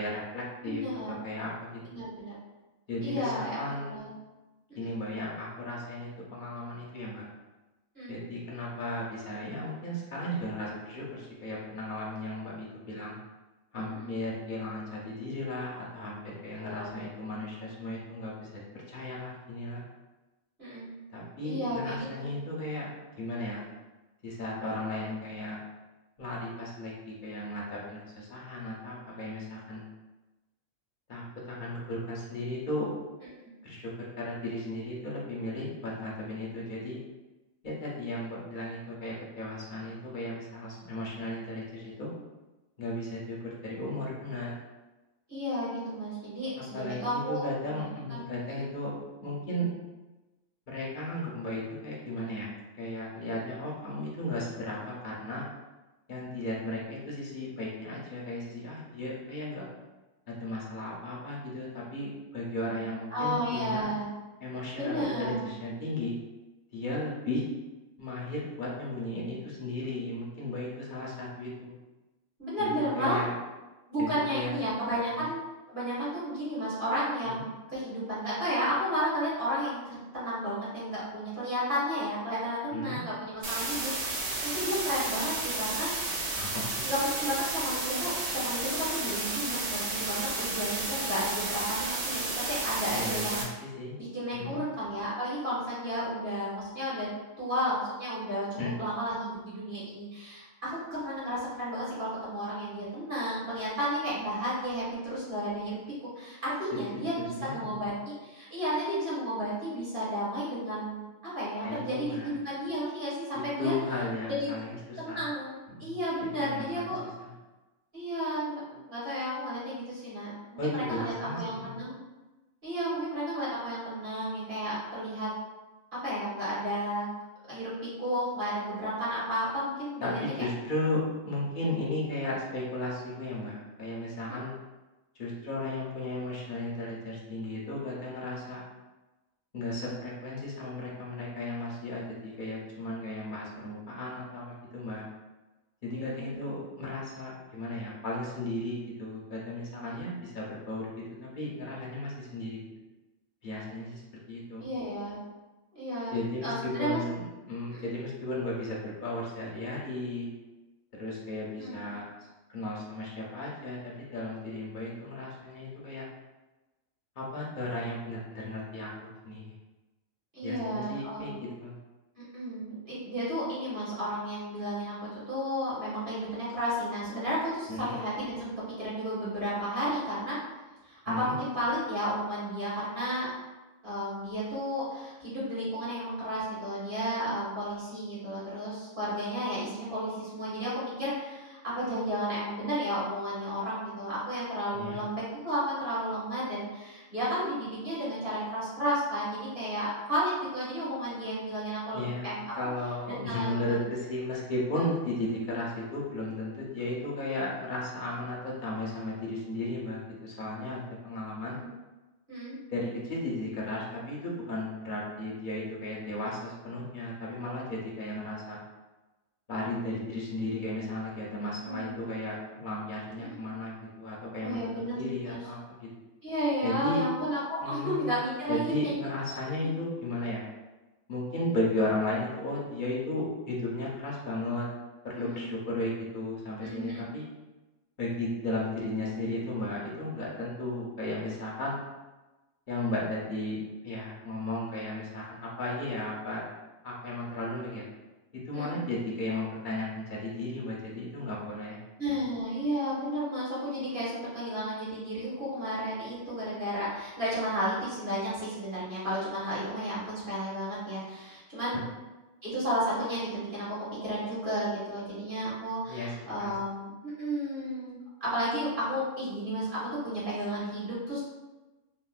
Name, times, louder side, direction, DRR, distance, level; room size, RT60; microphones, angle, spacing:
voice 1, 0.0-0.8 1.2-1.8 2.9-3.9 4.8-7.3 8.1-13.2 13.7-18.6 18.9-19.8 21.1-22.9 23.2-23.7 24.2-25.6 26.2-29.8 31.1-32.9 33.6-37.0 37.6-42.1 42.8-44.5 46.6-49.7 50.7-55.5 56.1-59.7 60.3-63.9 64.4-66.1 66.7-67.4 68.0-71.7 72.6-73.3 74.0-74.6 75.1-75.2 77.2-77.4 82.7-83.0 86.4-86.9 92.9-94.0 94.3-94.6 98.6-98.8 106.9-107.9 111.6-112.3 113.6-115.2 115.7-115.9 116.4-116.9 117.2-117.3 120.6-121.8 130.0-134.5 135.2-138.6 139.5-145.0 145.8-150.9 151.2-152.6 153.4-154.0 154.3-154.7 156.1-160.3 160.9-162.1 162.5-166.1 167.2-168.9 169.2-169.4 170.4-171.7 177.7-177.9 181.1-181.4 194.7-195.0 201.9-211.6 212.7-218.6 219.5-224.7 225.0-225.9 226.6-227.0 227.6-228.1 228.5-230.4 231.1-234.7 235.0-237.3 238.0-241.8 242.7-246.4 246.8-247.8 248.5-251.8 252.1-252.2 265.8-266.1 266.4-266.5, left 1 dB, 55° left, -4 dB, 0.5 m, -35 dB
voice 2, 0.6-1.1 1.9-2.3 3.0-4.1 4.8-4.9 7.9-8.1 13.8-14.1 16.6-16.9 20.6-20.8 21.4-22.3 45.3-47.8 48.1-48.3 48.6-48.7 62.5-64.1 64.8-65.5 72.4-73.2 73.9-75.4 75.7-85.9 86.8-93.4 94.0-97.1 97.4-98.5 98.8-113.7 114.2-114.3 115.0-117.0 117.9-118.6 118.9-120.3 120.6-122.0 122.6-125.3 125.9-127.1 127.5-127.7 128.0-130.2 134.3-134.4 145.9-146.4 149.9-150.0 154.6-155.2 155.7-156.1 156.4-157.0 157.7-157.9 161.6-161.8 170.3-171.3 172.3-180.4 180.8-183.3 183.8-202.4 203.0-203.7 211.5-211.7 212.3-212.6 221.6-222.0 223.2-223.4 224.4-225.4 226.2-228.9 229.6-229.7 235.2-235.5 236.6-237.0 248.5-248.8 252.0-261.8 262.4-271.2, equal, 40° right, -10 dB, 1.4 m, -33 dB
sound 1, 83.4-93.4, right 2 dB, 65° right, 0.9 m, -32 dB
3.6 x 2.0 x 2.3 m, 1.1 s
omnidirectional pair, 1.4 m